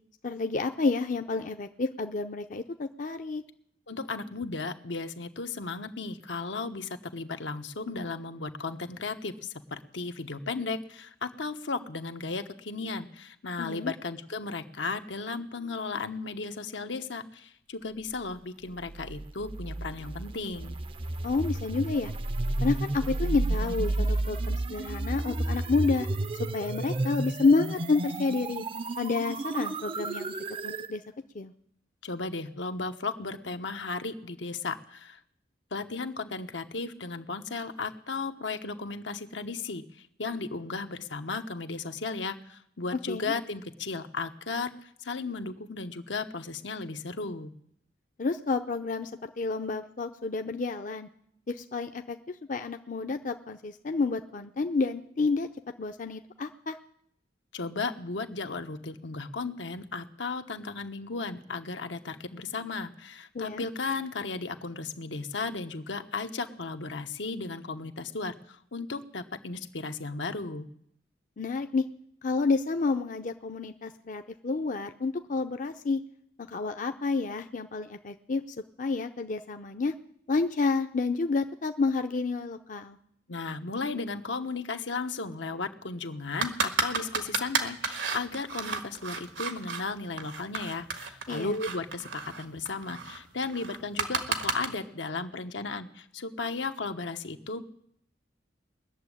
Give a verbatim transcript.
Strategi apa ya yang paling efektif agar mereka itu tertarik? Untuk anak muda, biasanya itu semangat nih kalau bisa terlibat langsung dalam membuat konten kreatif seperti video pendek atau vlog dengan gaya kekinian. Nah, Mhm. libatkan juga mereka dalam pengelolaan media sosial desa. Juga bisa loh bikin mereka itu punya peran yang penting. Oh, bisa juga ya. Karena kan aku itu ingin tahu contoh program sederhana untuk anak muda supaya mereka lebih semangat dan percaya diri. Ada saran program yang cocok untuk desa kecil? Coba deh lomba vlog bertema hari di desa. Pelatihan konten kreatif dengan ponsel atau proyek dokumentasi tradisi yang diunggah bersama ke media sosial ya. Buat Oke. juga tim kecil agar saling mendukung dan juga prosesnya lebih seru. Terus kalau program seperti lomba vlog sudah berjalan, tips paling efektif supaya anak muda tetap konsisten membuat konten dan tidak cepat bosan itu apa? Coba buat jadwal rutin unggah konten atau tantangan mingguan agar ada target bersama. Ya. Tampilkan karya di akun resmi desa dan juga ajak kolaborasi dengan komunitas luar untuk dapat inspirasi yang baru. Menarik nih, kalau desa mau mengajak komunitas kreatif luar untuk kolaborasi, langkah awal apa ya yang paling efektif supaya kerjasamanya lancar dan juga tetap menghargai nilai lokal? Nah, mulai dengan komunikasi langsung lewat kunjungan atau diskusi santai agar komunitas luar itu mengenal nilai lokalnya ya. Lalu Iya. buat kesepakatan bersama dan libatkan juga tokoh adat dalam perencanaan supaya kolaborasi itu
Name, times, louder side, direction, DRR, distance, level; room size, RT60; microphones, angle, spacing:
voice 1, 0.2-3.4 13.6-13.9 21.2-22.1 22.6-26.1 26.4-28.6 29.0-30.3 30.6-31.0 31.3-31.5 43.1-43.3 48.2-51.1 51.5-55.5 55.8-56.8 63.3-63.6 71.4-71.9 72.2-76.0 76.4-78.4 78.8-79.9 80.3-83.0 91.3-91.6, left 4 dB, 45° left, 6 dB, 0.6 m, -29 dB
voice 2, 3.9-20.8 32.0-35.2 35.7-47.5 57.5-70.7 83.3-97.6, left 3 dB, 80° left, 6 dB, 1.0 m, -35 dB
sound 1, 18.8-30.9, right 2 dB, 30° right, 0.5 m, -32 dB
sound 2, 86.4-89.8 90.2-94.7, right 5 dB, 85° right, 1.6 m, -32 dB
20.0 x 7.2 x 9.8 m, 0.72 s
head